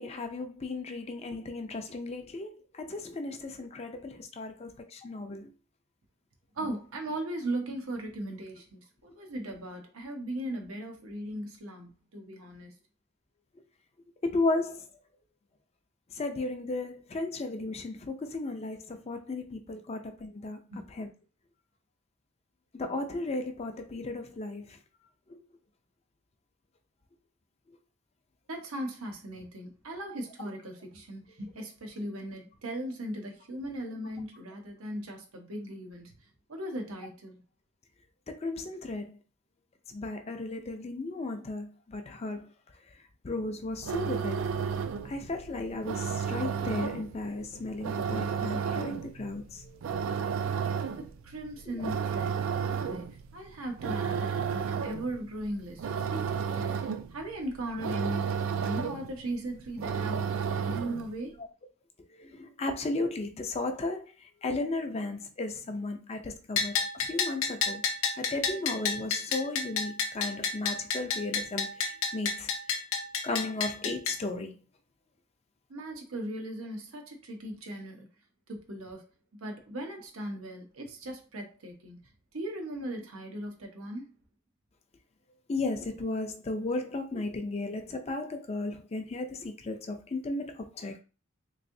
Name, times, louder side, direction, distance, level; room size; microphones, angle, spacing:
voice 1, 0.0-5.5 14.2-14.9 16.1-20.6 20.9-21.1 22.7-24.8 25.3-25.4 38.3-39.2 39.9-42.5 43.2-44.3 45.0-49.8 51.7-51.8 52.9-53.0 62.1-67.8 68.2-72.5 73.2-74.5 85.5-91.0, left 2 dB, 30° left, 0.4 m, -35 dB
voice 2, 6.6-12.7 20.7-20.8 28.5-36.1 36.5-37.4 51.0-56.7 57.1-61.4 75.7-78.1 78.5-79.0 79.4-82.0 82.3-84.1, right 1 dB, 85° right, 0.9 m, -38 dB
sound 1, 43.7-61.2, right 6 dB, 70° right, 0.4 m, -33 dB
Bell, 66.6-74.2, left 5 dB, 75° left, 0.5 m, -31 dB
3.5 x 3.1 x 2.6 m
head